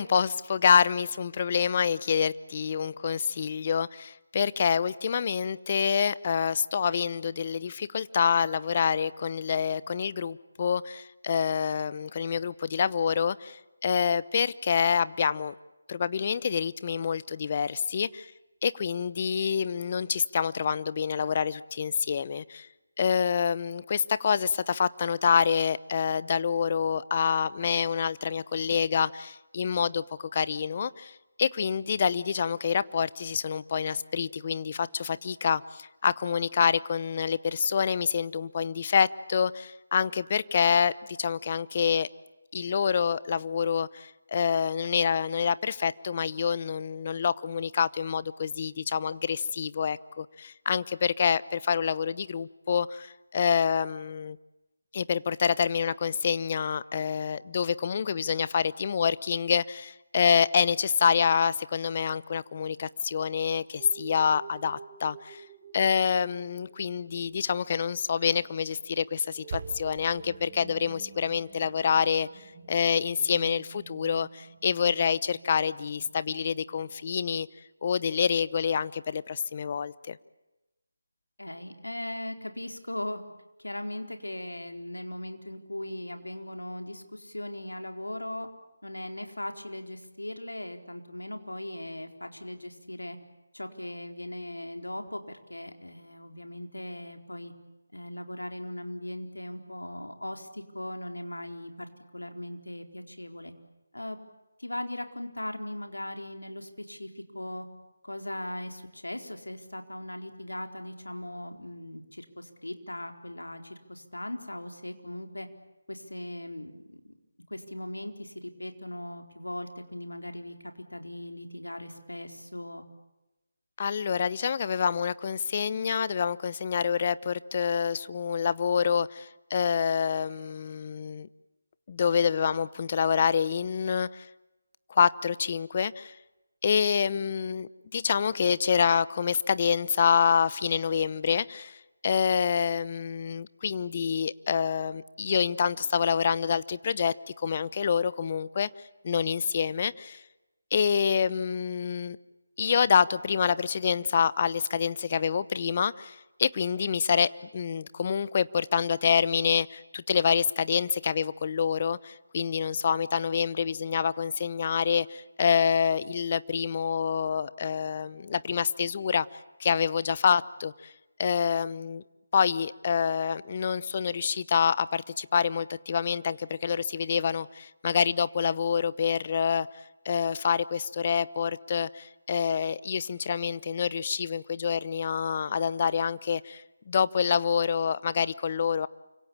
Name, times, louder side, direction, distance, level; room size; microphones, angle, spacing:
voice 1, 0.0-15.5 15.9-18.3 18.6-22.7 23.0-40.9 41.2-42.1 42.5-54.4 54.9-65.4 65.7-72.3 72.7-77.5 77.8-80.2 123.8-131.3 131.9-134.3 134.9-136.2 136.6-141.8 142.0-148.7 149.0-150.2 150.7-152.2 152.6-169.3 169.6-170.9 171.2-172.0 172.3-179.7 180.0-188.9, left 7 dB, 35° left, 0.9 m, -27 dB
sound 1, 63.7-76.9, right 6 dB, 20° right, 2.2 m, -50 dB
sound 2, 69.5-74.0, right 4 dB, 45° right, 4.2 m, -45 dB
voice 2, 81.4-83.2 83.6-88.5 88.8-93.2 93.5-97.5 97.9-103.5 103.9-104.2 104.6-107.7 108.0-115.5 115.9-117.1 117.5-122.8, left 1 dB, 85° left, 4.2 m, -39 dB
29.0 x 26.0 x 7.3 m
figure-of-eight pair, 160°, 0 cm